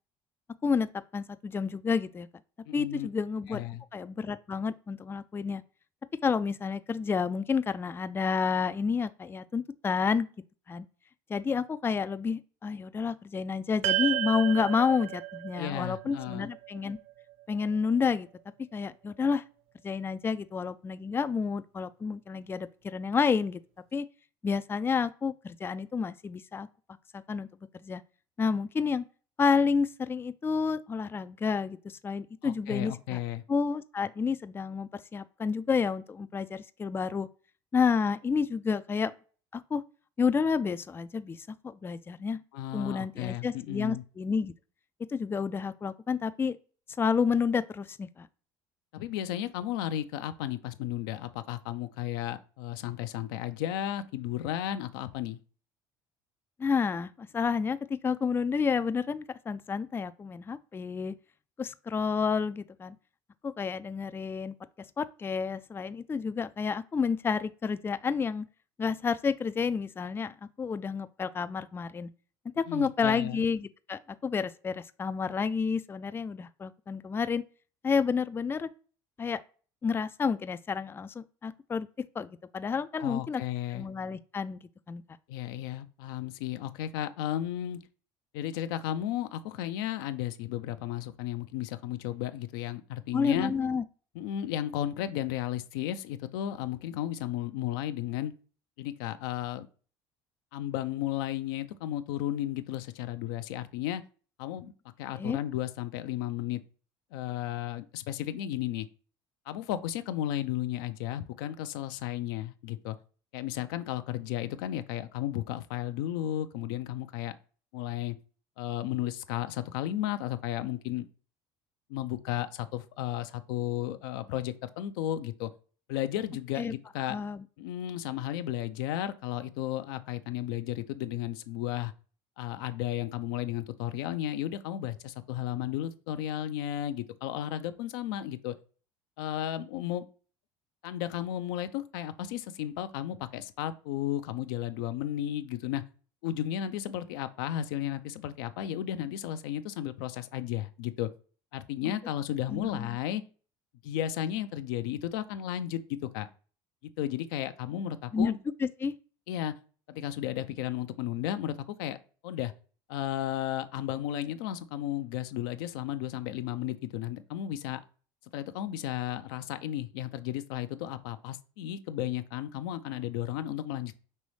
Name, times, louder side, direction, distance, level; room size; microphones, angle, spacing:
voice 1, 1.1-2.3 2.7-3.6 3.9-5.6 6.2-10.3 10.7-10.8 11.3-17.0 17.5-18.3 18.7-19.4 19.8-23.6 23.9-24.1 24.4-26.7 27.1-27.5 27.8-28.0 28.4-29.0 29.4-33.2 33.5-37.3 37.7-39.1 39.5-39.8 40.2-42.4 42.7-44.5 45.1-46.6 47.0-48.3 56.6-61.1 61.6-63.0 63.4-64.5 65.0-68.5 68.8-72.1 72.6-77.4 77.8-78.7 79.2-79.4 79.8-81.9 82.2-83.4 83.7-84.6 84.9-85.0 93.1-93.8 105.2-105.4 126.6-126.7 127.1-127.4 152.5-153.0 158.1-158.3 158.6-158.9, left 5 dB, 20° left, 0.3 m, -30 dB
voice 2, 2.7-3.1 3.5-3.8 15.6-16.5 32.4-33.4 42.5-44.0 48.9-55.4 72.7-73.4 83.0-83.9 85.3-87.8 88.3-93.5 94.1-98.3 98.8-99.7 100.5-104.0 104.4-104.7 105.0-106.6 107.1-108.9 109.5-113.0 113.3-117.3 117.7-118.2 118.6-121.1 121.9-125.5 125.9-127.2 127.6-131.9 132.4-138.5 139.2-140.0 140.8-145.8 146.2-151.1 151.5-153.2 153.8-156.3 157.0-158.4 159.3-159.5 159.9-162.0 162.2-162.5 162.9-167.8 168.3-174.0, left 12 dB, 80° left, 0.4 m, -34 dB
sound 1, 13.8-18.3, right 16 dB, 60° right, 0.5 m, -34 dB
5.4 x 3.0 x 3.2 m
supercardioid pair, 80°, 11 cm